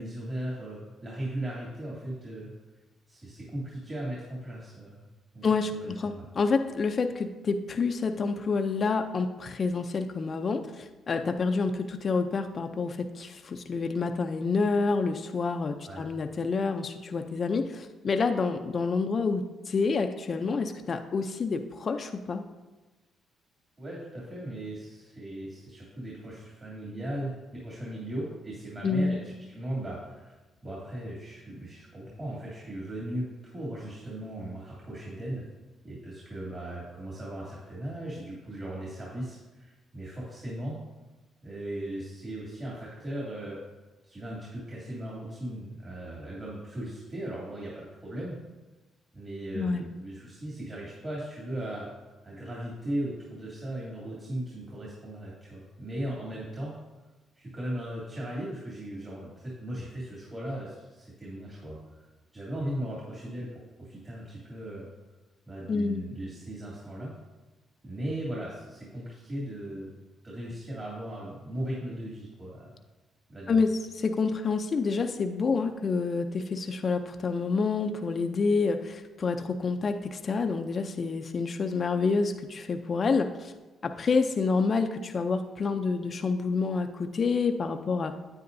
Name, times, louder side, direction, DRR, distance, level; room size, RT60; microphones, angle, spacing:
voice 1, 0.0-2.5 3.1-5.0 5.3-6.2 15.8-16.1 23.8-30.3 30.6-35.4 35.8-40.7 41.4-43.6 44.0-48.4 49.1-51.9 52.2-56.7 57.4-62.1 62.3-63.5 63.8-64.9 65.5-67.1 67.8-69.9 70.2-72.7 73.3-73.6, right 1 dB, 35° right, -6 dB, 2.7 m, -37 dB
voice 2, 6.0-22.4 28.8-29.2 49.5-49.8 65.7-66.0 73.5-83.5 83.8-88.1, left 4 dB, 45° left, 6 dB, 0.5 m, -28 dB
9.5 x 8.6 x 2.7 m, 1.2 s
cardioid pair, 90°, 0 cm